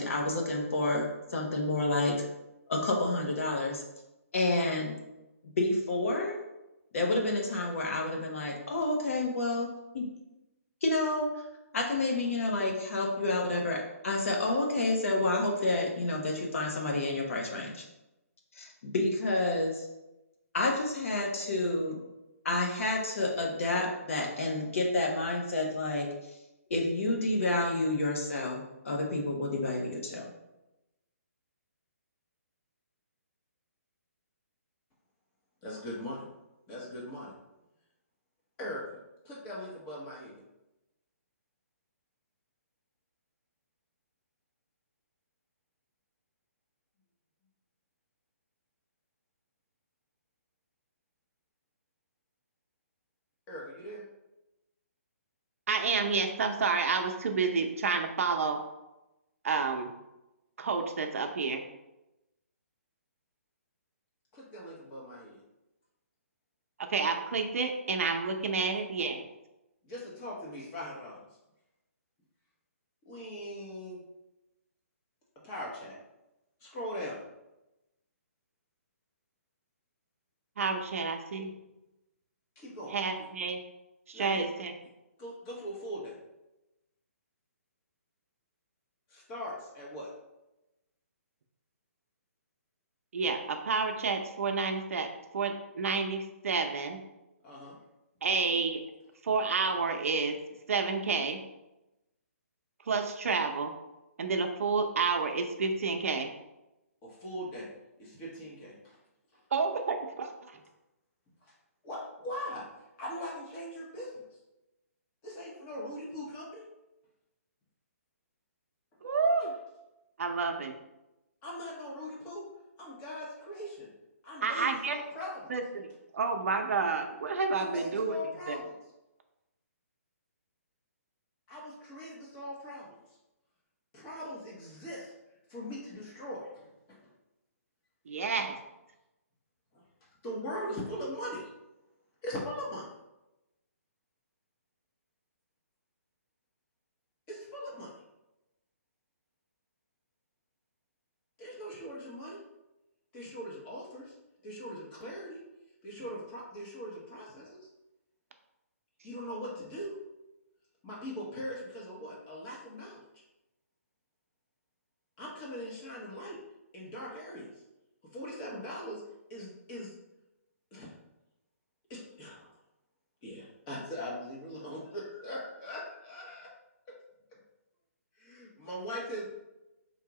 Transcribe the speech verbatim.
I was looking for something more like a couple hundred dollars. And before, there would have been a time where I would have been like, "Oh, okay, well, y- you know, I can maybe, you know, like help you out, whatever." I said, "Oh, okay." So, well, I hope that, you know, that you find somebody in your price range because I just had to, I had to adapt that and get that mindset like, if you devalue yourself, other people will devalue you too. That's good money. That's good money. Erica, click that link above my head. Erica, you there? I am, yes. I'm sorry. I was too busy trying to follow um coach that's up here. Click that link above my head. Okay, I've clicked it and I'm looking at it. Yes. Just to talk to me is five hundred dollars. We ain't a power chat. Scroll down. Power chat, I see. Keep going. Half day No, go strategy session. go go to a full day. Starts at what? Yeah, a power chat's four ninety-seven. four ninety-seven. Uh-huh. A four hour is seven K plus travel, and then a full hour is fifteen K. A full day is fifteen K. Oh my God. What? Why? I know I can change your business. This ain't for no Rudy Poo company. Woo! I love it. I'm not no Rudy Poo. I'm God's creation. I I, made I guess, small problems. listen, oh my God, what have I I been made doing small these days? problems. I was created to solve problems. Problems exist for me to destroy. Yes. The world is full of money. It's full of money. It's full of money. There's no shortage of money. There's shortage of offers. There's shortage of clarity. There's shortage of pro- there's shortage of processes. You don't know what to do. My people perish because of what? A lack of knowledge. I'm coming in shining light in dark areas. forty-seven dollars is is it's, yeah. I said I'll leave it alone. My wife said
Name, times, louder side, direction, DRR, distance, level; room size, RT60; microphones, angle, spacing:
voice 1, 0.0-2.1 2.7-3.8 4.3-5.0 5.6-6.4 6.9-9.7 9.9-10.1 10.8-11.3 11.7-17.8 18.6-19.9 20.5-22.0 22.4-26.1 26.7-30.3, left 2 dB, 60° left, 0 dB, 1.2 m, -29 dB
voice 2, 35.6-36.3 36.7-37.3 38.6-40.4 53.5-54.0 64.3-65.4 69.8-71.2 73.0-74.0 75.4-76.0 76.6-77.2 82.6-83.0 84.1-84.5 85.2-86.2 89.1-90.1 97.4-97.8 107.0-107.7 108.0-109.0 109.3-109.4 111.4-111.5 111.8-112.6 113.0-114.2 115.2-116.7 121.4-122.5 122.8-123.9 124.2-125.5 127.6-128.7 131.5-133.0 133.9-135.1 135.5-137.1 139.7-139.8 140.2-141.5 142.2-142.8 147.3-147.9 151.4-152.4 153.1-154.1 154.4-155.4 155.8-157.7 159.0-160.0 160.8-163.1 165.2-166.4 166.7-167.5 168.1-169.0 169.3-169.9 170.7-170.9 171.9-172.5 173.2-176.5 176.9-177.0 177.3-177.4 178.2-179.3, equal, 20° left, -4 dB, 1.2 m, -40 dB
voice 3, 55.7-58.6 59.4-59.9 60.6-61.6 66.9-69.2 80.6-81.5 82.9-83.6 84.1-84.7 93.1-95.1 95.3-97.0 98.2-98.8 99.2-100.4 100.7-101.4 102.9-103.7 104.2-106.3 109.5-110.6 119.0-119.5 120.2-120.7 124.4-125.0 125.5-125.9 126.1-128.2 128.5-128.6 138.1-138.6, right 4 dB, 65° right, 5 dB, 0.7 m, -30 dB
3.9 x 2.8 x 4.7 m, 0.95 s
hypercardioid pair, 160°, 8 cm